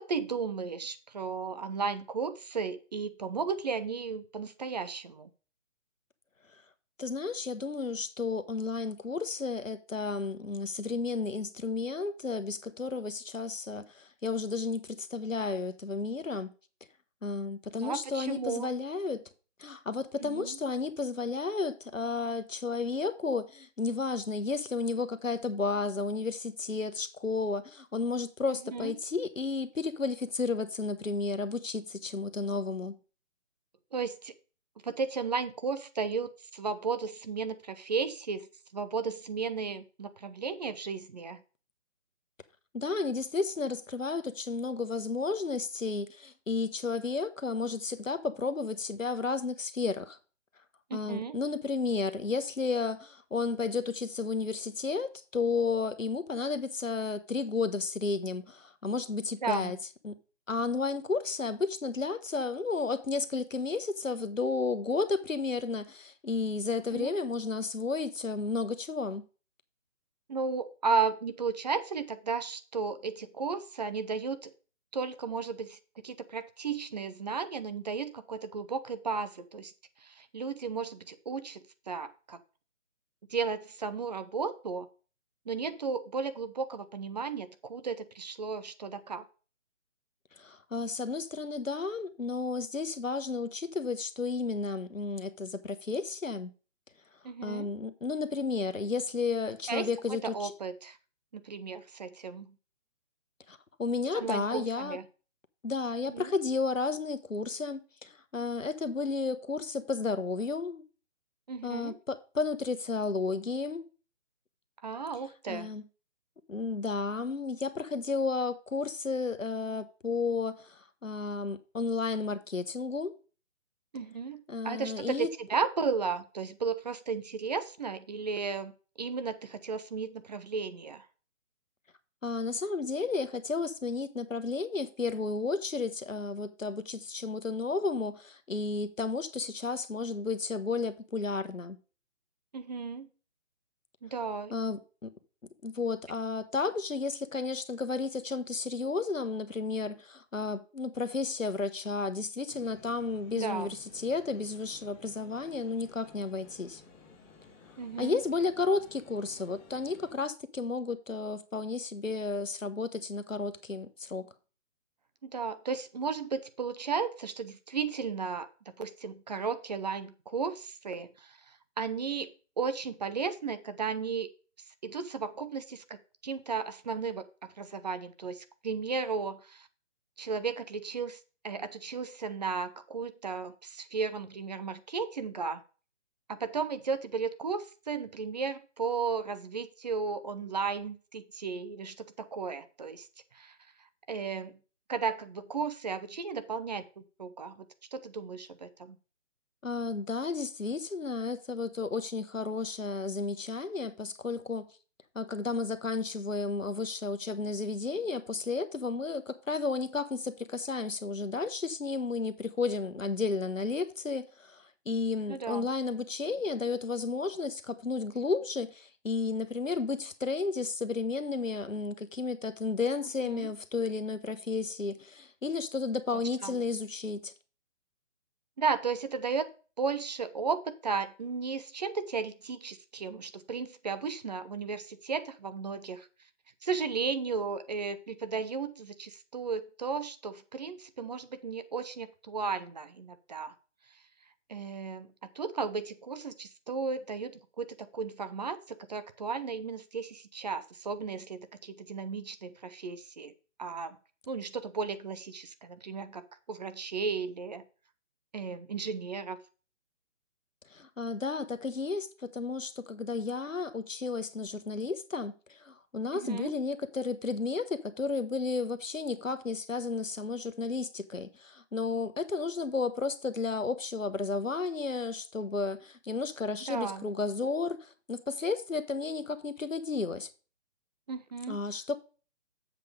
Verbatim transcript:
Что ты думаешь про онлайн-курсы и помогут ли они по-настоящему? Ты знаешь, я думаю, что онлайн-курсы- это, м, современный инструмент, э, без которого сейчас, э, я уже даже не представляю этого мира. А, потому Да, что они почему? позволяют а вот потому Мгм. что они позволяют, а, человеку, неважно, есть ли у него какая-то база, университет, школа, он может просто Мгм. пойти и переквалифицироваться, например, обучиться чему-то новому. То есть вот эти онлайн-курсы дают свободу смены профессии, свободу смены направления в жизни? Да, они действительно раскрывают очень много возможностей, и человек э, может всегда попробовать себя в разных сферах. А, Мгм. Ну, например, если он пойдет учиться в университет, то ему понадобится три года в среднем, а может быть и Да. пять. М, А онлайн-курсы обычно длятся, ну, от нескольких месяцев до года примерно, и за это Мгм. время можно освоить э, много чего. Ну, а не получается ли тогда, что эти курсы, они дают только, может быть, какие-то практичные знания, но не дают какой-то глубокой базы? То есть люди, может быть, учатся, как делать саму работу, но нету более глубокого понимания, откуда это пришло, что да как. А, С одной стороны, да, но здесь важно учитывать, что именно м, это за профессия. Мгм. Ам, Ну, например, если У тебя есть человек идет какой-то уч... опыт, например, с этим, У с меня, да, я, онлайн-курсами? да, я Мгм. проходила разные курсы. Э, Это были курсы по здоровью, э, Мгм. по, по нутрициологии. А, ух ты. э, м, Да, я проходила курсы э, по ам, онлайн-маркетингу. Мгм. А это Э, что-то для И тебя было? То есть было просто интересно или именно ты хотела сменить направление? А, На самом деле я хотела сменить направление в первую очередь, э, вот обучиться чему-то новому и тому, что сейчас может быть э, более популярно. Мгм. Да. А, м, Вот. А также, если, конечно, говорить о чем-то серьезном, например, а, ну, профессия врача, действительно, там без Да. университета, без высшего образования, ну, никак не обойтись. А Мгм. есть более короткие курсы, вот они как раз-таки могут э, вполне себе сработать и на короткий срок. Да, то есть, может быть, получается, что действительно, допустим, короткие онлайн-курсы, они очень полезны, когда они с идут в совокупности с каким-то основным о образованием. То есть, к примеру, человек отличилась э, отучился на какую-то сферу, например, маркетинга, а потом идет и берет курсы, например, по развитию онлайн-сетей или что-то такое. То есть Э, когда как бы курсы и обучение дополняют друг друга. Вот что ты думаешь об этом? А, Да, действительно, это вот очень хорошее замечание, поскольку а, когда мы заканчиваем высшее учебное заведение, после этого мы, как правило, никак не соприкасаемся уже дальше с ним, мы не приходим отдельно на лекции, и Ну м, да. онлайн-обучение дает возможность копнуть глубже и, например, быть в тренде с современными м, какими-то Мгм. тенденциями в той или иной профессии или что-то Точно. дополнительно изучить. Да, то есть это дает больше опыта не с чем-то теоретическим, что, в принципе, обычно в университетах во многих, к сожалению, э, преподают зачастую то, что, в принципе, может быть не очень актуально иногда. Э, а тут как бы эти курсы зачастую дают какую-то такую информацию, которая актуальна именно здесь и сейчас, особенно если это какие-то динамичные профессии, а, ну, не что-то более классическое, например, как у врачей или э, инженеров. А, Да, так и есть, потому что когда я училась на журналиста, у нас Мгм. были некоторые предметы, которые были вообще никак не связаны с самой журналистикой. Но это нужно было просто для общего образования, чтобы немножко расширить Да. кругозор, но впоследствии это мне никак не пригодилось. Мгм. А что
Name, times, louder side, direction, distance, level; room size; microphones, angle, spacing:
voice 1, 0.0-5.3 17.8-18.7 20.2-20.6 28.7-28.9 33.9-34.3 34.8-38.5 38.7-41.4 50.9-51.4 59.4-59.8 66.9-67.1 70.3-74.5 74.9-75.8 76.0-79.7 80.0-82.4 83.3-84.9 85.5-89.3 97.2-97.7 99.7-99.9 100.2-101.0 101.3-102.5 104.1-105.1 106.1-106.3 111.5-112.0 114.8-115.7 123.9-131.0 142.5-143.1 144.0-144.5 153.3-153.8 157.8-158.2 165.2-168.5 168.8-174.3 174.8-177.2 177.6-179.7 180.2-185.6 186.3-193.1 193.3-193.6 194.1-194.6 194.9-199.0 215.3-215.7 223.2-223.5 226.4-226.6 228.6-229.5 229.8-236.1 236.6-243.5 244.5-245.1 245.3-253.3 253.6-254.0 254.3-256.2 256.5-257.6 258.3-259.4 266.1-266.5 276.7-277.1 281.1-281.6, right 5 dB, 35° right, 0.8 m, -34 dB
voice 2, 7.0-16.5 17.2-19.2 19.6-33.0 42.7-50.2 50.9-59.8 60.0-60.1 60.5-69.2 90.4-96.5 97.4-100.5 103.5-105.0 105.6-110.8 111.6-113.8 115.5-115.8 116.5-123.1 124.5-125.3 132.2-141.8 144.5-145.1 145.6-156.8 158.0-164.3 199.6-204.7 205.1-227.3 260.7-280.3 281.5-282.0, left 4 dB, 90° left, 1.2 m, -32 dB
sound 1, 152.5-160.1, left 5 dB, 15° left, 1.4 m, -56 dB
7.5 x 7.0 x 5.0 m
figure-of-eight pair, 150°, 38 cm